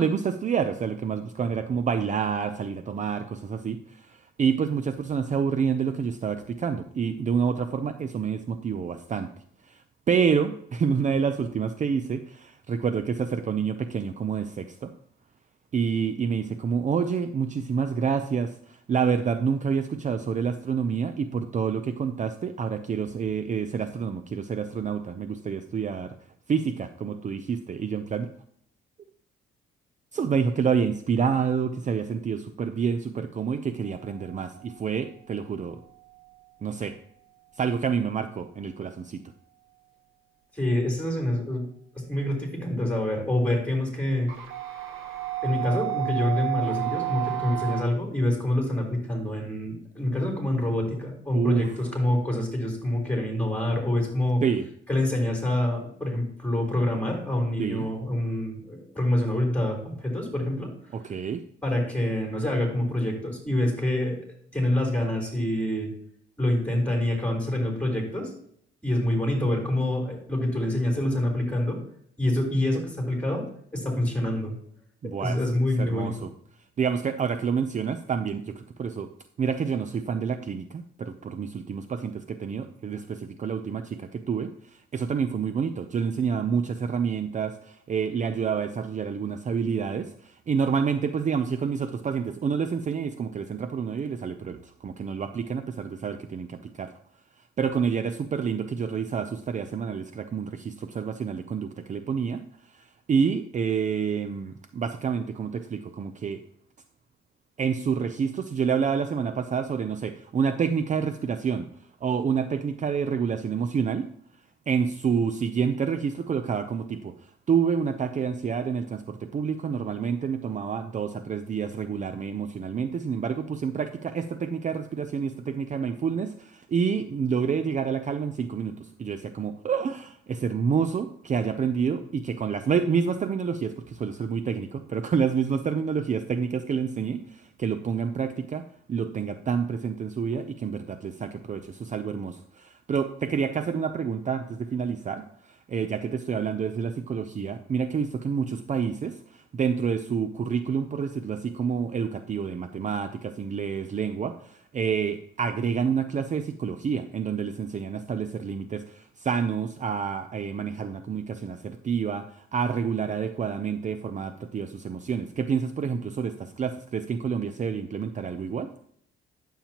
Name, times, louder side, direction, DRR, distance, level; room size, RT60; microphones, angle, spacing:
voice 1, 0.0-9.3 9.6-14.9 15.7-26.2 26.5-28.3 30.1-35.8 36.6-37.0 37.6-39.2 46.8-46.9 51.3-51.7 54.4-54.7 57.6-57.9 60.9-61.4 75.0-75.4 75.8-76.3 76.8-79.1 79.4-96.9 97.6-106.4 107.6-111.7 112.0-114.1 114.7-168.7, right 6 dB, 40° right, 9 dB, 0.5 m, -28 dB
sound 1, 33.8-34.7 44.3-47.8, right 18 dB, 85° right, 1.1 m, -31 dB
voice 2, 40.5-41.6 41.9-44.3 45.4-54.4 54.9-60.7 61.6-64.2 64.5-65.9 66.4-68.3 68.8-71.8 72.2-73.4 73.7-74.5 75.0-76.1, left 1 dB, 5° left, -1 dB, 3.7 m, -26 dB
9.9 x 7.4 x 2.9 m, 0.65 s
cardioid pair, 90°, 20 cm